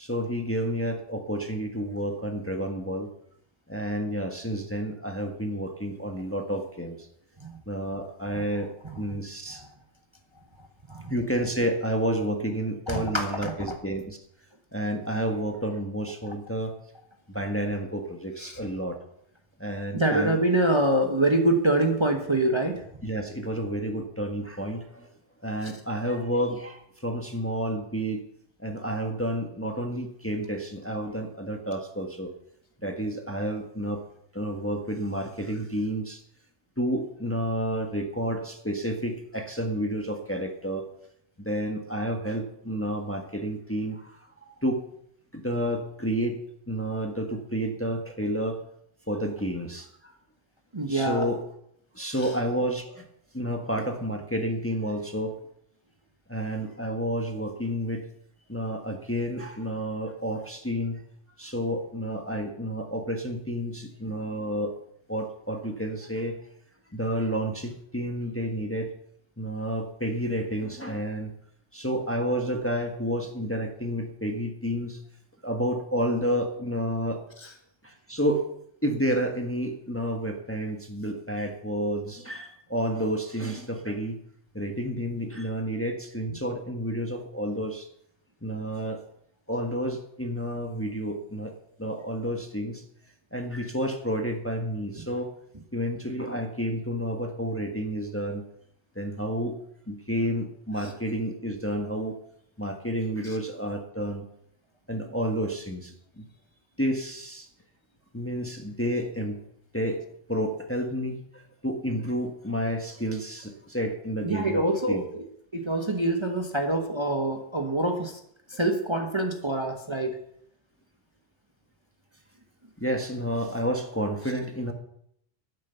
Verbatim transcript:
So he gave me an opportunity to work on Dragon Ball, and yeah, since then I have been working on a lot of games. Uh, I means you can say I was working in all manga based games, and I have worked on most of the Bandai Namco projects a lot. And That would have I'm been a very good turning point for you, right? yes, it was a very good turning point, and I have worked from small, big, and I have done not only game testing, I have done other tasks also. That is, I have you know, you know, worked with marketing teams to you know, record specific action videos of character. Then I have helped you know, marketing team to the create you know, the, to create the trailer for the games. Yeah. So so I was you know, part of marketing team also, and I was working with uh, again uh, ops team. So uh, I uh, operation teams, uh, or or you can say the launching team, they needed uh, Peggy ratings, and so I was the guy who was interacting with Peggy teams about all the uh, so if there are any uh, weapons, bl- bad words, all those things, the Peggy rating team ne- uh, needed screenshot and videos of all those, uh, all those in a video, uh, the- all those things, and which was provided by me. So eventually, I came to know about how rating is done, then how game marketing is done, how marketing videos are done, and all those things. This means they em- they pro- help me to improve my skills set in the Yeah, it gaming also thing. it also gives us a side of uh, a more of a self confidence for us, right? Yes, no, I was confident enough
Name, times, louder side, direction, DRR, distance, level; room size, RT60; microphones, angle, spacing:
voice 1, 0.0-3.1 3.7-7.1 7.7-8.7 9.0-9.6 11.1-14.2 14.7-16.8 17.3-19.0 19.6-20.4 23.0-25.1 25.4-28.2 28.6-32.3 32.8-34.0 34.3-36.2 36.8-40.8 41.4-44.8 45.3-46.4 46.7-48.6 49.1-50.1 50.9-51.4 51.9-53.1 53.3-55.4 56.3-58.1 58.5-61.0 61.4-64.7 65.1-66.4 66.9-68.9 69.4-71.3 71.7-75.0 75.4-77.2 77.8-78.4 78.8-84.2 84.5-87.9 88.4-89.0 89.5-91.5 91.8-92.8 93.3-95.3 95.7-98.4 98.9-99.6 99.9-102.2 102.6-104.2 104.9-106.2 106.8-107.5 108.1-109.4 109.7-110.0 110.3-115.1 122.8-124.7, equal, 10° left, 4 dB, 1.3 m, -30 dB
voice 2, 12.9-13.5 18.4-18.6 19.9-22.8 50.7-51.3 95.0-95.1 114.2-115.2 115.5-118.2 118.5-120.2, right 1 dB, 25° right, 3 dB, 1.2 m, -25 dB
12.0 x 9.9 x 6.9 m, 0.73 s
omnidirectional pair, 1.3 m